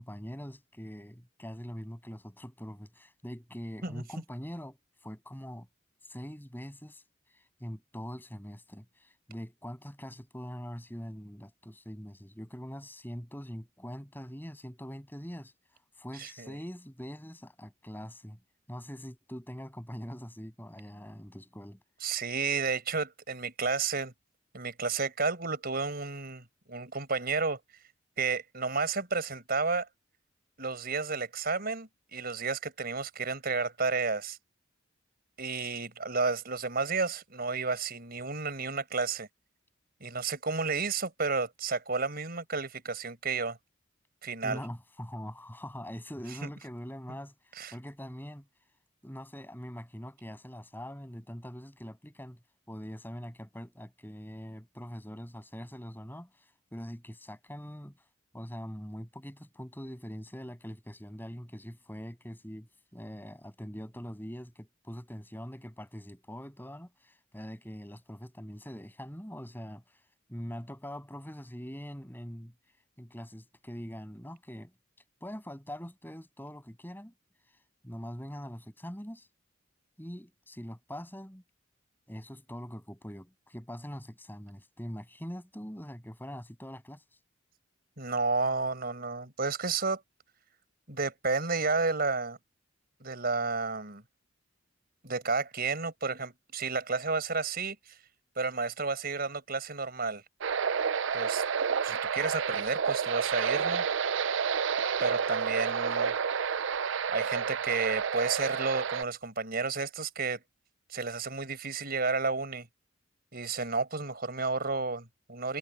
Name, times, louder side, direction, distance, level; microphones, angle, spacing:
voice 1, 0.0-4.8 5.0-5.7 6.0-7.0 7.6-15.5 16.0-18.4 18.7-21.8 44.4-48.5 49.0-52.4 52.7-58.0 58.3-70.0 70.3-72.5 73.0-74.7 75.2-77.1 77.8-79.3 80.0-81.4 82.1-87.0, equal, 10° left, 7.9 m, -43 dB
voice 2, 16.2-16.6 22.0-24.1 24.5-27.6 28.2-29.9 30.6-34.4 35.4-39.3 40.0-43.6 44.2-44.6 47.6-47.7 88.0-90.0 90.9-92.4 93.0-94.0 95.0-97.8 98.4-100.2 101.1-101.4 101.8-103.9 105.0-106.1 107.1-110.4 110.9-112.7 113.3-115.6, right 4 dB, 50° right, 5.2 m, -31 dB
sound 1, 100.4-109.0, right 6 dB, 65° right, 0.5 m, -30 dB
head